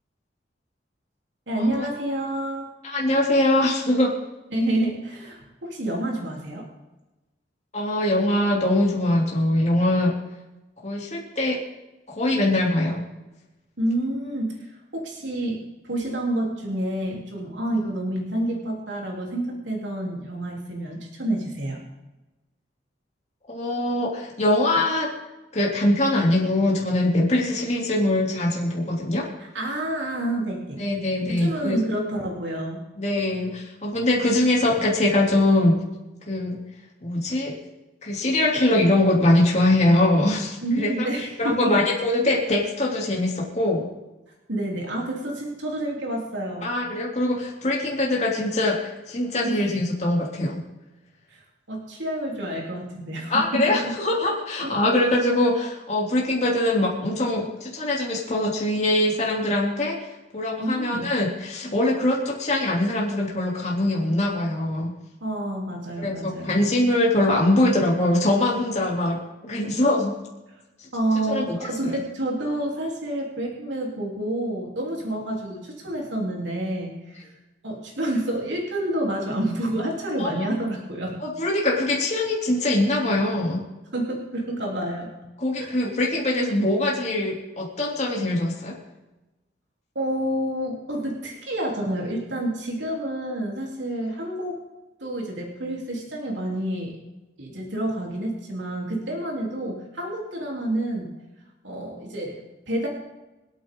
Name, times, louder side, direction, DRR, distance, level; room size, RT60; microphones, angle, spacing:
voice 1, 1.5-2.7 4.5-6.7 13.8-21.8 29.4-30.9 31.2-32.8 40.6-41.7 44.5-46.7 49.4-49.6 51.3-51.4 51.7-53.8 54.6-55.0 60.6-61.1 65.2-66.7 70.9-77.3 77.6-81.2 83.9-85.1 85.6-85.7 90.0-94.6 95.0-97.0 97.4-101.1 101.6-102.9, right 1 dB, 85° right, -1 dB, 3.6 m, -28 dB
voice 2, 2.8-4.1 7.7-10.1 10.8-11.6 12.1-13.0 23.5-25.1 25.5-29.2 30.8-31.8 33.0-35.8 36.3-36.6 37.0-37.5 38.0-43.8 46.6-50.6 53.3-60.0 60.3-64.9 66.0-69.2 69.4-70.1 71.3-71.5 71.8-71.9 80.2-80.3 81.2-83.6 85.4-88.7, left 1 dB, 40° left, -3 dB, 3.1 m, -22 dB
26.0 x 8.8 x 3.9 m, 1.1 s
head